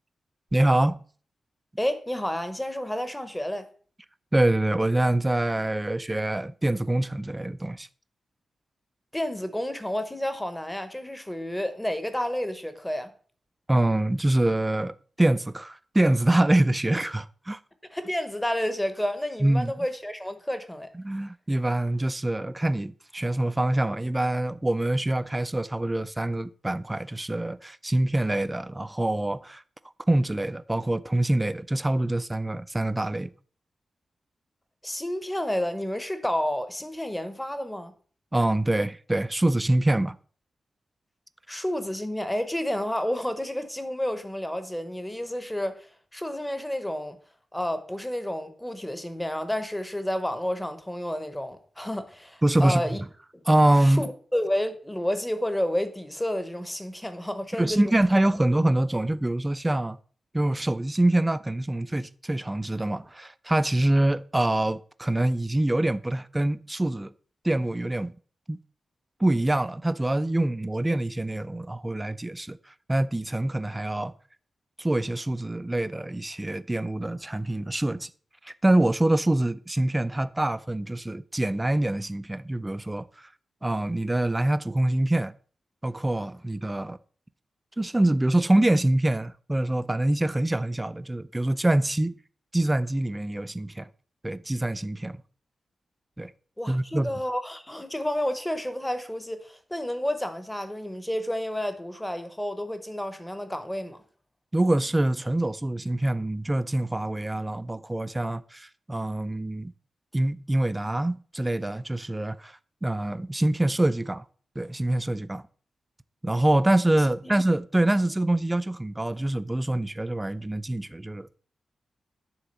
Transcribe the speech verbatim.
你好。哎，你好呀，你现在是不是还在上学嘞？对对对，我现在在学电子工程之类的东西。电子工程，哇，听起来好难呀，这个是属于哪一个大类的学科呀？嗯，就是电子科、电子大类的学科。电子大类的学科，那你们班都嗯，会学什么课程嘞？一般就是看你选什么方向嘛。一般我们学校开设差不多有三个板块，就是芯片类的，然后控制类的，包括通信类的，就差不多这三个三个大类。芯片类的，你们是搞芯片研发的吗？嗯，对对，数字芯片吧。数字芯片，哎，这一点的话，我对这个几乎没有什么了解。你的意思是，数字芯片是那种呃，不是那种固体的芯片，然后但是是在网络上通用的那种，不是不是，呃，以数嗯，字为逻辑或者为底色的这种芯片吗？我真就芯片的对这个不太。它有很多很多种，就比如说像就手机芯片，那肯定是我们最最常知的嘛。它其实呃可能已经有点不太跟数字电路有点不一样了，它主要是用模电的一些内容，然后来解释。那底层可能还要做一些数字类的一些电路的产品的设计。但是我说的数字芯片，它大部分就是简单一点的芯片，就比如说，嗯、你的蓝牙主控芯片，包括你的，就甚至比如说充电芯片，或者说反正一些很小很小的，就是比如说计算器、计算机里面也有芯片。对，计算芯片嘛。对，就哇，是各种。这个这个方面我确实不太熟悉。那你能给我讲一下，就是你们这些专业未来读出来以后都会进到什么样的岗位吗？如果是纯走速的芯片，就进华为啊，然后包括像嗯英英伟达之类的，就是呃芯片设计岗。对，芯片设计岗。然后但是但是对，但是这个东西要求很高，就是不是说你学这玩意儿就能进去的，就是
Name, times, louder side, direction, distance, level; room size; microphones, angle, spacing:
voice 1, 0.5-1.0 4.3-7.9 13.7-17.6 19.4-19.7 20.9-29.6 30.1-33.3 38.3-40.2 52.4-52.8 53.5-54.1 57.6-60.0 60.3-67.1 67.4-68.1 68.5-68.6 69.2-72.6 72.9-74.1 74.8-78.1 78.4-83.1 83.6-85.3 85.8-87.0 87.8-92.2 92.5-93.9 94.2-95.2 96.2-96.3 96.7-97.1 104.5-109.7 110.1-114.2 114.6-115.4 116.2-121.3, right 1 dB, 10° right, 0.3 m, -25 dB
voice 2, 1.8-3.6 9.1-13.1 17.9-20.9 34.8-37.9 41.5-47.2 47.5-53.0 53.3-53.4 53.8-57.9 96.6-104.0, left 1 dB, 5° left, 0.8 m, -30 dB
9.8 x 3.6 x 5.3 m
wide cardioid pair, 160°, 0 cm